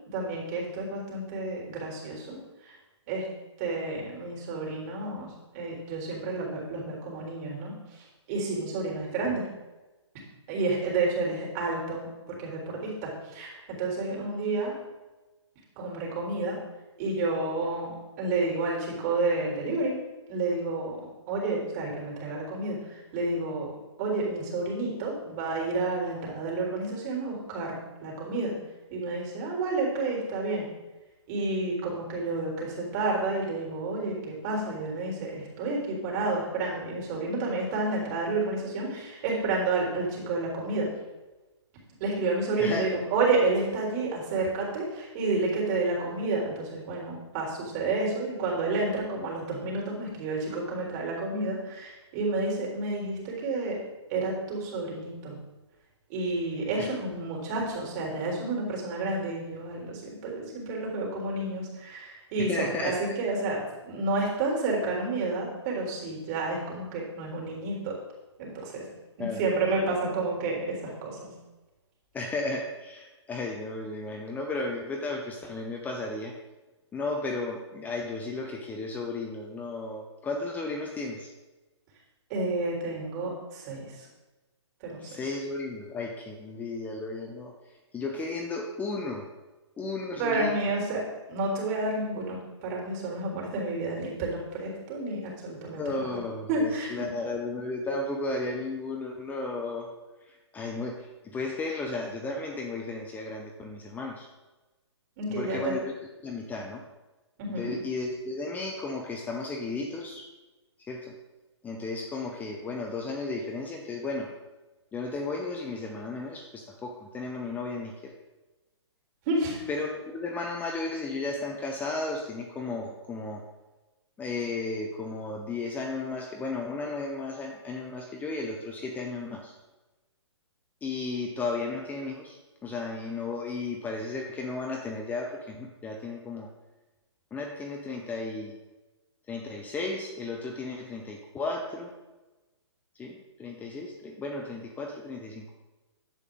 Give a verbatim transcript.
También que esto es bastante gracioso. Este, mis sobrinos, eh, yo siempre los, veo los veo como niños, ¿no? Y sí, mi sobrino es grande. Y es, de hecho, él es alto porque es deportista. Entonces, un día compré comida y yo le digo al chico del delivery, le digo, oye, o sea, el que me entrega la comida, le digo, oye, mi sobrinito va a ir a la entrada de la urbanización a buscar la comida. Y me dice, ah, vale, ok, está bien. Y como que yo veo que se tarda y le digo, oye, ¿qué pasa? Y él me dice, estoy aquí parado esperando. Y mi sobrino también está en la entrada de la urbanización esperando al, al chico de la comida. Le escribo a mi sobrina y le digo, oye, él está allí, acércate y dile que te dé la comida. Entonces, bueno, pasa, sucede eso. Y cuando él entra, como a los dos minutos, me escribe el chico que me trae la comida y me dice, me dijiste que era tu sobrinito. Y eso es un muchacho, o sea, ya eso es una persona grande. Y yo, ay, lo siento, yo siempre los veo como niños. Y son casi que, o sea, no es tan cercano a mi edad, pero sí, ya es como que no es un niñito. Entonces, siempre me pasan como que esas cosas. Ay, no me lo imagino. No, pero a mí pues, tal- pues también me pasaría. No, pero, ay, yo sí lo que quiero es sobrinos. No. ¿Cuántos sobrinos tienes? Eh, tengo seis. Tengo Seis seis. sobrinos. Ay, qué envidia, lo ya no. Y yo queriendo uno. Uno Para mí, solito. o sea, no te voy a dar ninguno. Para mí son los amores de mi vida, ni te los presto, ni absolutamente nada. No, pues claro, no, yo tampoco daría ninguno. No. Ay, no. Y puedes creerlo, o sea, yo también tengo diferencia grande con mis hermanos. Que Porque ya bueno, yo te... soy la mitad, ¿no? Ujú. Entonces, y después de mí, como que estamos seguiditos, ¿cierto? Entonces, como que, bueno, dos años de diferencia. Entonces, bueno, yo no tengo hijos y mis hermanos menores, pues tampoco. No tenemos ni novia ni quiero. Pero los hermanos mayores, ellos ya están casados, tienen como, como, eh, como diez años más que, bueno, una nueve más, a- años más que yo y el otro siete años más. Y todavía no tienen hijos. O sea, y, no, y parece ser que no van a tener ya porque ya tienen como una tiene treinta y treinta y seis, el otro tiene treinta y cuatro, ¿sí? treinta y seis, tre- bueno, treinta y cuatro, treinta y cinco.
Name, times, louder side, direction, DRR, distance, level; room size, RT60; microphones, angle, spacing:
voice 1, 0.1-2.4 2.6-2.7 3.1-3.3 3.6-9.5 10.5-14.8 15.8-16.6 17.0-20.0 20.3-21.0 21.3-23.7 24.0-28.5 28.9-30.7 31.3-40.9 42.0-53.8 54.1-55.4 56.1-67.9 68.4-68.8 69.2-71.3 82.3-84.1 84.8-85.1 90.2-96.2 96.5-97.1 105.2-105.7 107.4-107.7 119.3-119.6, right 2 dB, 35° right, -2 dB, 3.8 m, -30 dB
voice 2, 62.4-63.1 69.2-69.4 72.1-76.3 76.9-81.3 85.0-87.5 87.9-89.3 89.8-90.5 95.7-99.9 100.3-104.3 105.3-105.9 106.2-106.8 107.6-110.3 110.8-111.1 111.6-114.3 114.9-118.1 119.7-123.4 124.2-129.5 130.8-132.4 132.6-136.5 137.3-138.5 139.3-141.9 143.0-145.5, left 3 dB, 10° left, 2 dB, 0.9 m, -34 dB
11.0 x 8.2 x 3.9 m, 1.1 s
figure-of-eight pair, 135°, 15 cm